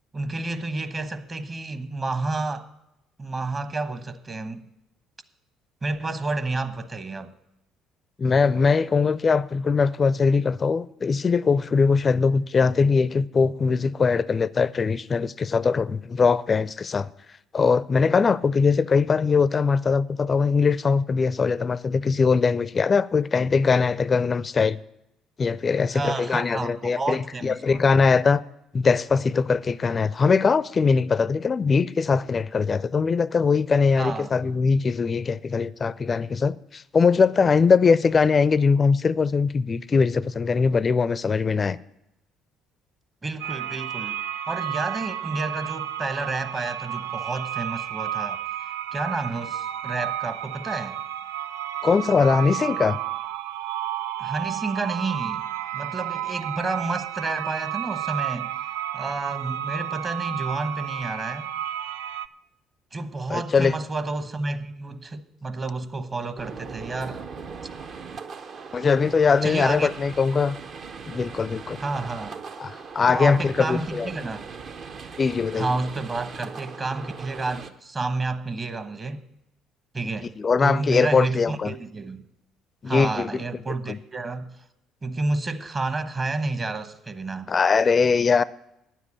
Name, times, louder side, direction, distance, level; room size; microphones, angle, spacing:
voice 1, 0.1-2.7 3.2-4.6 5.8-7.3 25.9-27.8 34.0-34.3 43.2-44.2 44.5-48.4 48.9-51.0 54.2-55.4 55.7-58.5 58.9-61.5 62.9-67.2 69.4-69.9 71.8-72.3 73.1-74.5 75.5-79.2 79.9-80.3 80.6-82.2 82.8-84.6 85.0-87.5, right 3 dB, 30° right, 1.1 m, -30 dB
voice 2, 8.2-17.1 17.5-24.8 25.4-28.4 28.7-41.8 51.8-53.0 63.3-63.7 68.7-70.6 71.1-71.8 72.6-74.1 75.2-75.7 80.4-81.7 82.8-83.4 83.9-84.0 87.5-88.4, left 5 dB, 35° left, 0.4 m, -21 dB
sound 1, 43.4-62.3, right 11 dB, 75° right, 0.3 m, -32 dB
sound 2, 66.4-77.7, right 5 dB, 50° right, 0.8 m, -40 dB
9.6 x 7.5 x 8.4 m
hypercardioid pair, 55°, 0 cm